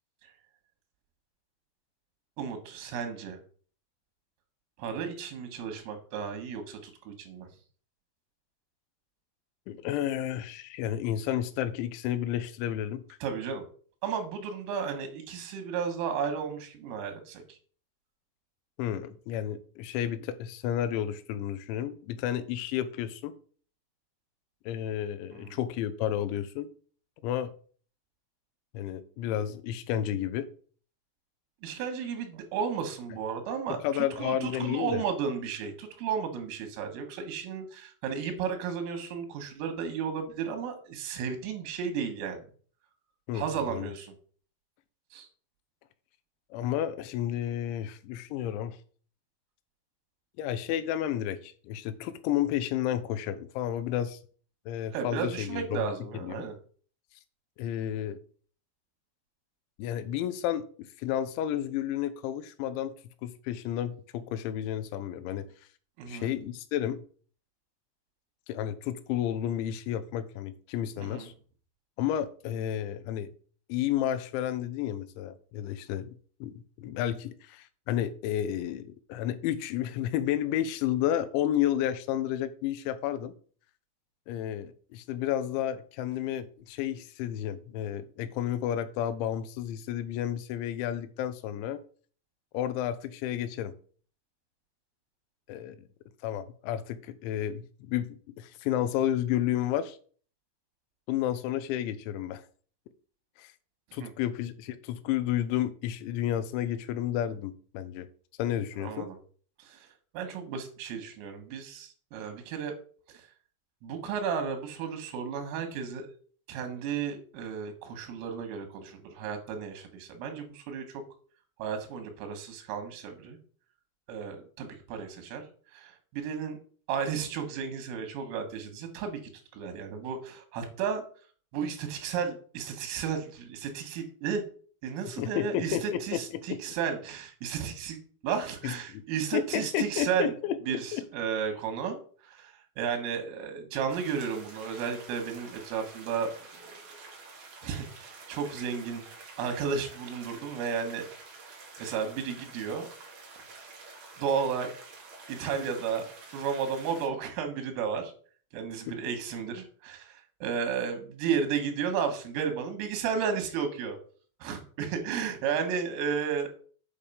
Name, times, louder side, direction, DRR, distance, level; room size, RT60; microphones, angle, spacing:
voice 1, 2.4-3.4 4.8-7.5 13.2-13.6 14.0-17.4 25.3-25.6 31.6-42.4 43.3-44.1 45.1-45.3 54.9-56.6 66.0-66.3 71.0-71.3 104.0-104.1 108.8-109.2 109.6-109.9 110.1-112.7 113.8-116.1 116.5-120.8 121.6-123.4 124.1-125.4 125.7-126.6 126.9-129.2 129.5-131.0 131.5-134.4 134.8-138.0 138.2-140.3 140.7-142.0 142.2-146.8 147.6-149.0 149.4-151.1 151.8-152.9 154.2-154.7 155.3-156.1 156.3-158.1 158.5-160.1 160.4-164.0 164.4-166.5, right 6 dB, 90° right, 6 dB, 4.1 m, -33 dB
voice 2, 9.7-13.0 18.8-23.3 24.7-26.7 27.2-27.5 28.7-30.5 33.7-35.0 43.3-43.9 46.5-48.8 50.4-54.2 54.7-55.9 56.2-56.5 57.6-58.2 59.8-60.7 61.0-63.0 63.2-65.5 66.1-67.0 68.5-71.3 72.0-73.3 73.7-76.1 76.4-83.3 84.3-91.8 92.5-93.8 95.5-95.9 96.2-100.0 101.1-102.4 103.4-103.5 103.9-108.1 108.4-109.1 135.2-136.6 138.6-139.0 139.3-141.0 158.9-159.0, left 11 dB, 80° left, 11 dB, 2.9 m, -31 dB
sound 1, 143.9-157.1, right 4 dB, 50° right, 2.5 m, -49 dB
8.3 x 5.2 x 5.6 m, 0.44 s
omnidirectional pair, 5.8 m